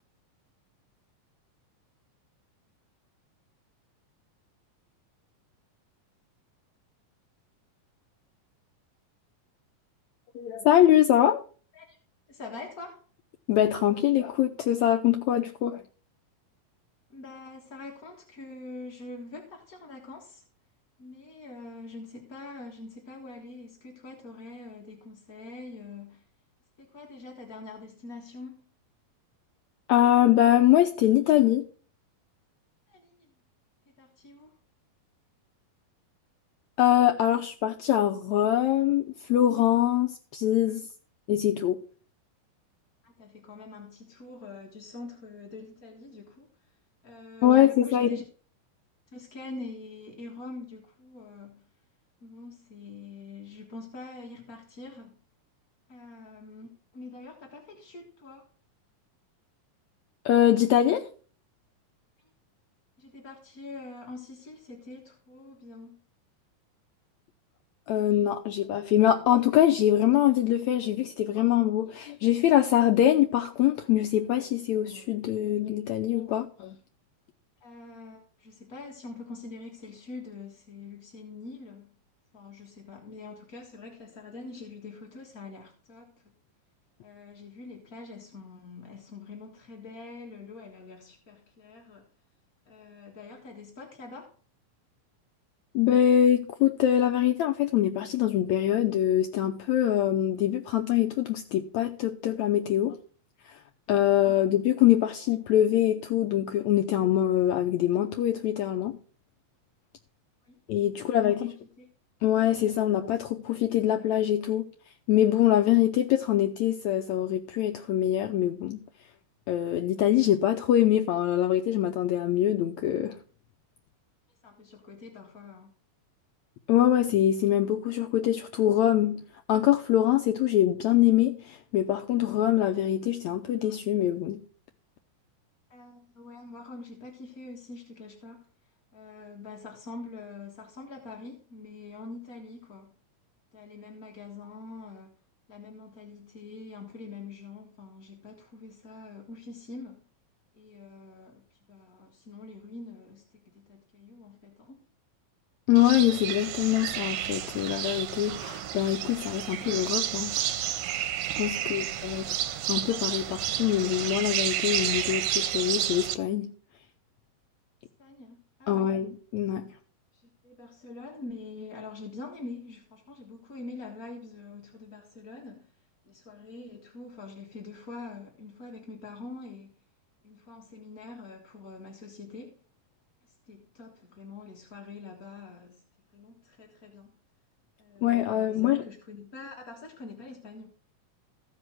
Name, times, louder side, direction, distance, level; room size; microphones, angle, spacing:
voice 1, 10.3-11.4 13.5-15.8 29.9-31.7 36.8-40.9 41.3-41.8 47.4-48.2 60.2-61.1 67.9-76.8 95.7-103.0 103.4-103.6 103.9-109.0 110.7-111.5 112.2-114.7 115.1-118.8 119.5-123.2 126.7-129.2 129.5-134.4 155.7-160.5 160.9-161.1 161.4-162.4 162.7-166.5 168.7-169.7 188.0-188.8, left 12 dB, 85° left, 1.6 m, -24 dB
voice 2, 12.3-13.0 17.1-20.4 21.0-26.2 26.8-28.6 32.9-33.2 34.0-34.5 43.0-46.5 47.0-48.2 49.1-51.7 52.2-55.2 55.9-58.5 63.0-66.0 77.6-82.0 82.3-86.4 87.0-92.1 92.6-94.3 104.3-104.4 110.4-110.6 111.1-111.4 111.8-111.9 124.4-125.7 135.7-138.5 138.9-142.9 143.5-145.2 145.5-150.0 150.5-154.9 161.5-162.3 168.0-168.9 170.1-175.7 176.1-179.8 180.2-182.6 183.5-185.8 186.1-187.2 187.8-190.7, left 3 dB, 40° left, 1.3 m, -45 dB
sound 1, 155.8-166.2, right 11 dB, 80° right, 2.5 m, -31 dB
14.5 x 5.3 x 6.1 m
omnidirectional pair, 4.0 m